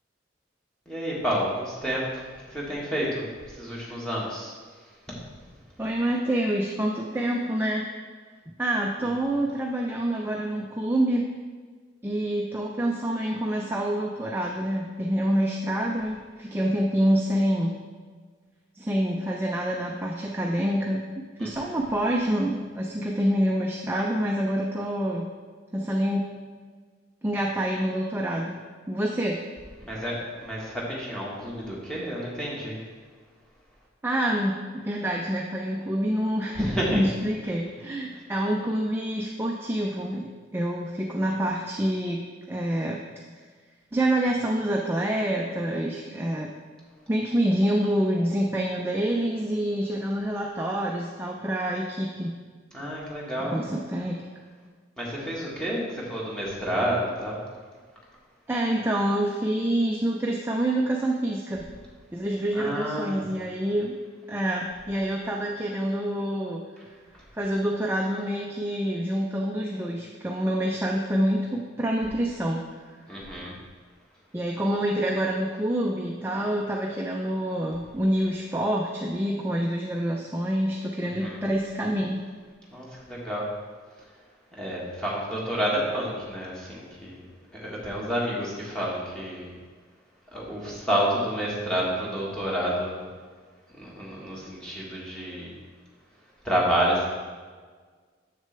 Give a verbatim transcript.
E aí, Paulo, quanto tempo? O que que você tem feito esses últimos anos? Oi, Matheus, quanto tempo, né? Ah, tô trabalhando agora no clube e tô pensando em começar o doutorado, né? Terminei o mestrado, fiquei um tempinho sem, sem fazer nada na parte acadêmica. Fiz só Uhum. uma pós no- assim que eu terminei o mestrado, mas agora eu tô pensando em engatar aí no doutorado. Você? Mas é, mas rapidinho, é um clube do quê? Eu não entendi. Ah, verdade, né? Falei no clube e não, não expliquei. É um clube esportivo. Eu fico na parte é, de avaliação dos atletas, é, meio que medindo o desempenho deles e gerando relatórios e tal para a equipe, Ah, que para a legal. comissão técnica. Mas você fez o quê? Que você falou do mestrado e tal. É, então, eu fiz nutrição e educação física. Fiz as duas graduações. E Ah, aí, é, e aí eu tava querendo fazer o doutorado meio que juntando os dois, porque o meu mestrado foi muito para nutrição. uhum. E aí, como eu entrei agora no clube e tal, eu tava querendo unir o esporte ali com as duas graduações, tô querendo ir Uhum. para esse caminho. Nossa, que legal. É, falam que doutorado é punk, né? Assim, que eu tenho uns amigos que falam que o salto do mestrado pro doutorado, no, no- no sentido de trabalho, assim,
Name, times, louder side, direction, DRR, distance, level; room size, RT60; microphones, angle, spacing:
voice 1, 0.9-2.2 2.5-4.5 21.4-21.8 29.8-32.8 36.6-37.0 52.7-53.6 55.0-57.4 62.5-63.3 73.1-73.5 81.0-81.4 82.7-83.5 84.5-87.2 87.5-89.5 90.3-93.0 93.7-95.5 96.4-97.1, equal, 5° left, -6 dB, 1.5 m, -29 dB
voice 2, 5.8-7.9 8.6-11.3 12.0-17.8 18.8-21.1 21.4-25.3 25.7-26.3 27.2-29.4 34.0-43.0 43.9-46.5 47.1-52.4 53.4-54.2 58.5-61.7 62.1-63.9 64.3-66.6 67.3-72.7 74.3-82.2, right 1 dB, 10° right, -1 dB, 0.4 m, -27 dB
7.6 x 6.5 x 3.4 m, 1.5 s
head